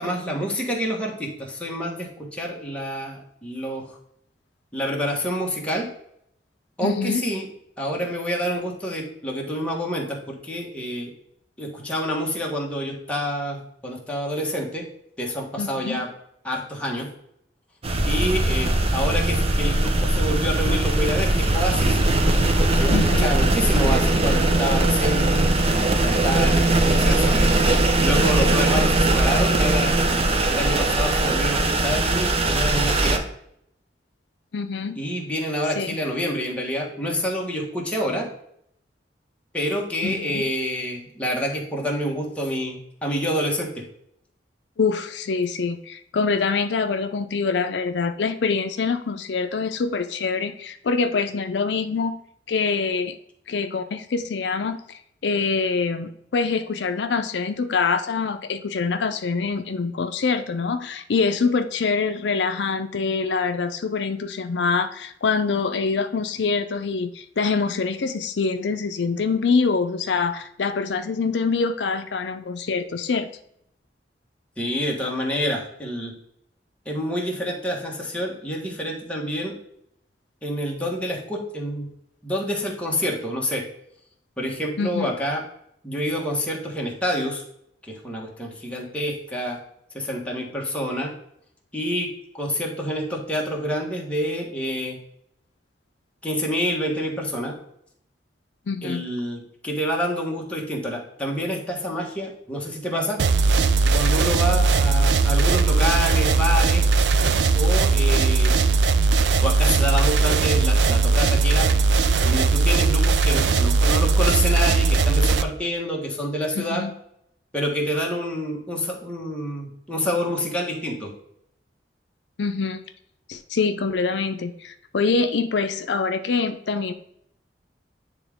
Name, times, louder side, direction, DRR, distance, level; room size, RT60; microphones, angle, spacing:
voice 1, 0.0-4.0 4.7-5.9 6.8-7.5 7.8-11.1 11.6-14.9 15.2-16.1 16.4-17.1 18.0-22.0 22.7-25.6 26.0-27.5 28.0-30.2 30.5-33.2 35.0-38.3 39.5-43.8 74.6-76.1 76.8-79.6 80.4-81.9 82.2-83.6 84.4-85.4 85.8-87.4 87.8-89.6 89.9-91.1 91.7-95.0 96.2-97.6 98.8-103.2 103.8-106.8 107.6-108.5 109.4-111.7 112.2-116.8 117.5-121.1, equal, 10° left, -1 dB, 1.4 m, -27 dB
voice 2, 6.8-7.2 15.6-16.0 22.9-23.3 34.5-35.0 35.8-36.0 40.0-40.5 44.8-52.2 52.5-53.2 53.5-54.8 55.2-73.3 84.8-85.1 98.7-99.0 116.6-116.9 122.4-122.8 123.3-126.9, left 4 dB, 85° left, 8 dB, 0.5 m, -25 dB
hi speed smoother, 17.8-33.2, right 2 dB, 35° right, 0.7 m, -20 dB
sound 1, 103.2-115.4, right 4 dB, 80° right, 0.4 m, -19 dB
9.2 x 3.7 x 3.5 m, 0.73 s
head